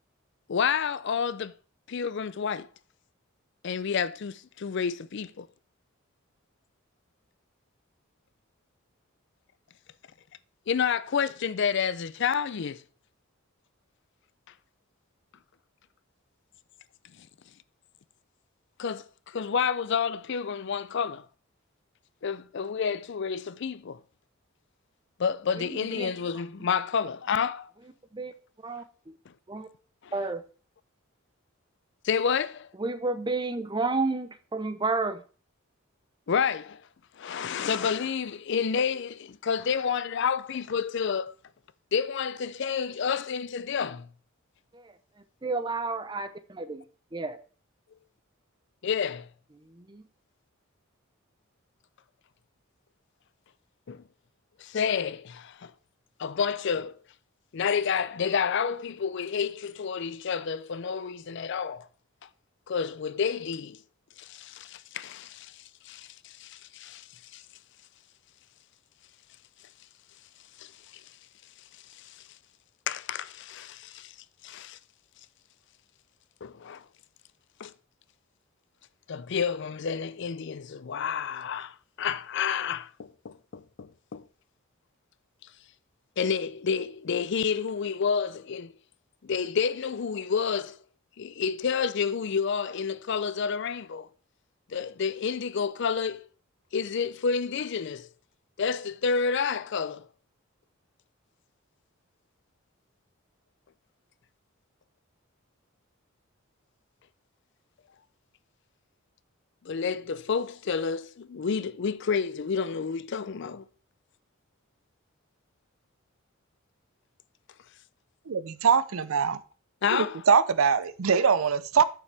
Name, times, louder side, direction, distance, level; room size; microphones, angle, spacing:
voice 1, 0.5-1.5 1.9-2.7 3.6-5.5 10.7-12.8 18.8-21.3 22.2-24.0 25.2-27.7 30.0-30.1 32.0-32.7 36.3-36.8 37.2-41.3 41.9-44.1 48.8-49.3 53.9-54.0 54.6-55.7 56.2-56.9 57.5-61.9 62.7-63.8 64.2-67.1 67.3-67.4 70.6-70.7 71.9-72.2 72.9-74.1 74.4-74.8 76.4-76.8 77.6-77.7 79.1-84.2 86.2-88.7 89.2-90.8 91.2-94.1 94.7-96.3 96.7-98.1 98.6-100.0 109.6-113.7 119.8-120.2, left 6 dB, 55° left, 0.4 m, -29 dB
voice 2, 25.6-26.1 28.1-28.3 28.6-29.2 29.5-29.7 30.1-30.4 32.8-35.2 44.7-44.9 45.4-46.8 47.1-47.4 49.7-50.0, right 3 dB, 20° right, 0.7 m, -31 dB
voice 3, 118.3-119.4 119.9-121.8, right 6 dB, 75° right, 0.5 m, -23 dB
8.6 x 6.8 x 3.4 m
head